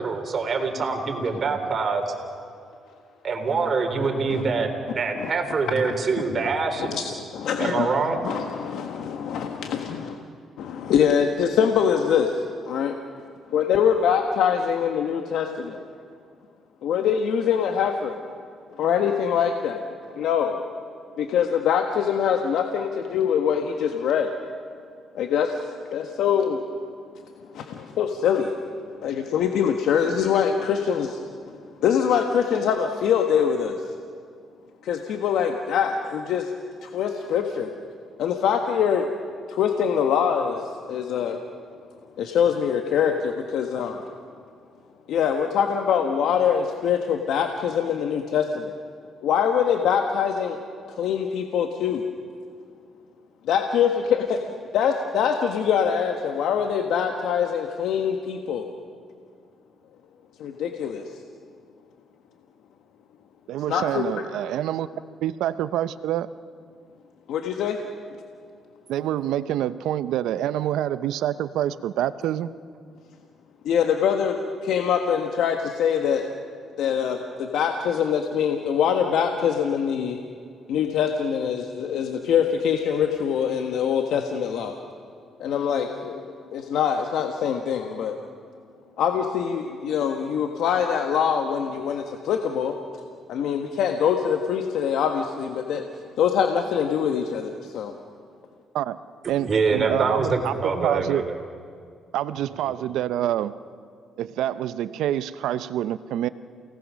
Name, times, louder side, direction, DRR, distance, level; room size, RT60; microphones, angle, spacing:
voice 1, 0.0-2.0 3.2-7.0 7.6-8.2 99.4-101.4 102.6-102.7, right 4 dB, 45° right, 4 dB, 3.5 m, -25 dB
voice 2, 6.8-10.2 10.6-13.0 13.5-15.8 16.8-18.2 18.7-19.8 20.1-20.6 21.2-24.3 25.1-26.7 27.5-33.9 34.8-36.5 36.8-37.7 38.2-39.1 39.5-41.4 42.2-44.0 45.1-48.7 49.2-50.6 51.0-52.1 53.4-54.4 54.7-58.7 60.4-61.2 63.7-64.0 67.3-67.8 73.6-76.3 76.8-80.2 80.7-84.8 85.4-88.2 89.0-92.7 93.3-95.8 96.2-98.0, left 7 dB, 80° left, 4 dB, 1.4 m, -24 dB
voice 3, 63.5-64.9 65.2-66.3 68.9-72.5 98.7-99.0 99.3-101.3 102.1-103.6 104.2-106.3, right 12 dB, 85° right, 15 dB, 0.6 m, -27 dB
29.0 x 18.5 x 6.3 m, 2.2 s
cardioid pair, 90°, 0 cm